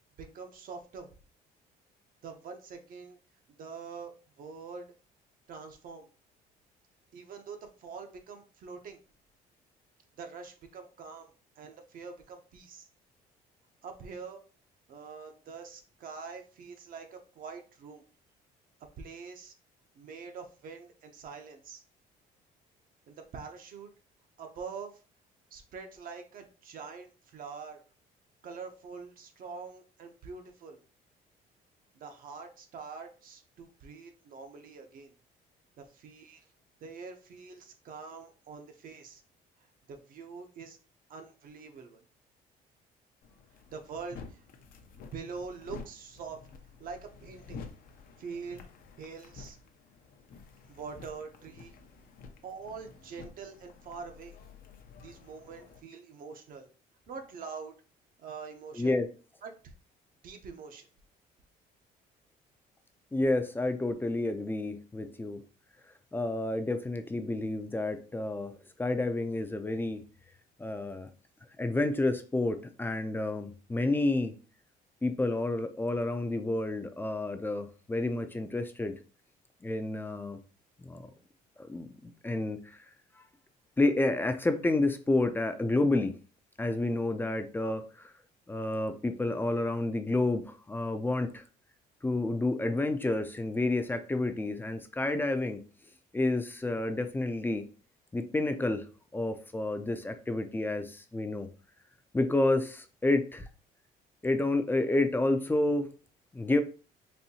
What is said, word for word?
become softer. The one second the word transform, even though the fall become floating, the rush become calm, and the fear become peace. Up here, uh, the sky feels like a quiet room, a place made of wind and silence. And the parachute above spreads like a giant flower, colorful, strong, and beautiful. The heart starts to breathe normally again. The feel, the air feels calm on the face. The view is unbelievable. The world below looks soft like a painting. Field, hills, water, tree, all gentle and far away. These moments feel emotional, not loud uh, emotion, Yes, but deep emotion. yes, I totally agree with you. Uh, I definitely believe that uh, skydiving is a very uh, adventurous sport, and um, many people all, all around the world are uh, very much interested in uh, uh, in play, uh, accepting this sport uh, globally, as we know that uh, uh, people all around the globe uh, want to do adventures in various activities, and skydiving is uh, definitely the pinnacle of uh, this activity, as we know, because it it on it also give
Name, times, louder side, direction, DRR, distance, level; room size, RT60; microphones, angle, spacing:
voice 1, 0.2-1.1 2.2-3.2 3.6-4.1 4.4-4.9 5.5-6.1 7.1-9.0 10.2-11.3 11.6-12.9 13.8-14.4 14.9-18.0 19.0-19.5 20.0-21.8 23.1-23.9 24.4-25.0 25.5-27.8 28.4-30.8 31.9-35.1 35.8-36.5 36.8-39.2 39.9-40.8 41.1-42.0 43.7-44.4 45.1-46.4 46.8-47.6 48.2-48.6 49.0-49.6 50.7-51.7 52.4-54.4 55.0-56.7 57.1-57.8 58.2-58.9 59.4-59.7 60.2-60.9, right 5 dB, 55° right, 5 dB, 0.7 m, -44 dB
sound 1, 43.2-55.8, left 5 dB, 60° left, 0.6 m, -50 dB
voice 2, 58.8-59.1 63.1-65.4 66.1-68.5 68.8-70.0 70.6-71.1 71.6-74.3 75.0-78.9 79.6-80.4 80.8-81.1 81.7-81.9 82.2-82.6 83.8-86.1 86.6-87.8 88.5-91.4 92.0-95.6 96.1-97.6 98.1-98.8 99.1-101.5 102.1-103.5 104.2-105.9 106.3-106.6, left 2 dB, 10° left, 8 dB, 0.4 m, -29 dB
4.2 x 2.7 x 2.7 m, 0.36 s
cardioid pair, 110°, 17 cm